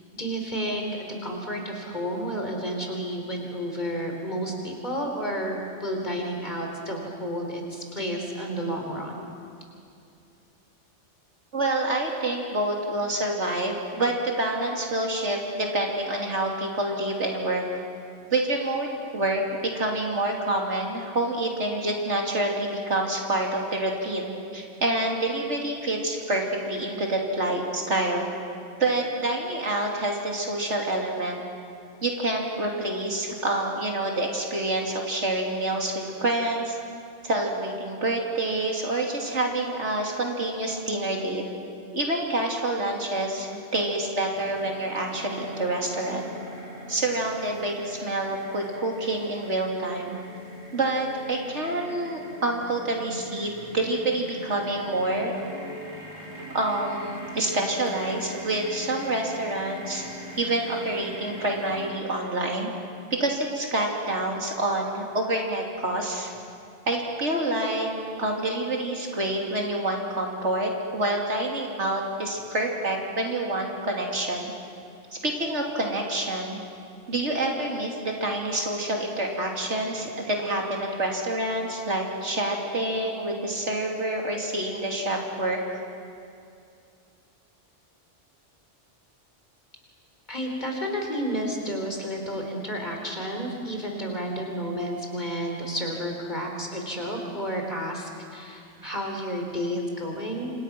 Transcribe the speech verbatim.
Do you think the comfort of home will eventually win over most people, or will dining out still hold its place in the long run? Well, I think both will survive, but the balance will shift depending on how people live and work. With remote work becoming more common, home eating just naturally becomes part of the routine, and delivery fits perfectly into that lifestyle. But dining out has the social element. You can't replace, um, you know, the experience of sharing meals with friends, celebrating birthdays, or just having a spontaneous dinner date. Even casual lunches taste better when you're actually in the restaurant, surrounded by the smell of food cooking in real time. But I can um, totally see delivery becoming more um, specialized, with some restaurants even operating primarily online because it cuts down on overhead costs. I feel like um, delivery is great when you want comfort, while dining out is perfect when you want connection. Speaking of connection, do you ever miss the tiny social interactions that happen at restaurants, like chatting with the server or seeing the chef work? I definitely miss those little interactions, even the random moments when the server cracks a joke or asks how your day is going.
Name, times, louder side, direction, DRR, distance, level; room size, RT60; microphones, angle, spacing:
voice 1, 0.2-9.2 90.3-100.5, equal, 40° left, 1 dB, 4.1 m, -31 dB
voice 2, 11.5-17.6 18.3-28.3 28.8-31.4 32.0-36.8 37.2-41.4 41.9-46.2 46.9-50.2 50.7-55.3 56.5-60.1 60.4-62.7 63.1-66.3 66.9-67.9 68.2-74.5 75.1-76.6 77.1-85.8, right 1 dB, 75° right, 0 dB, 3.4 m, -27 dB
sound 1, 44.4-61.9, equal, 25° right, 5.9 m, -41 dB
29.0 x 26.0 x 6.2 m, 2.5 s
omnidirectional pair, 1.2 m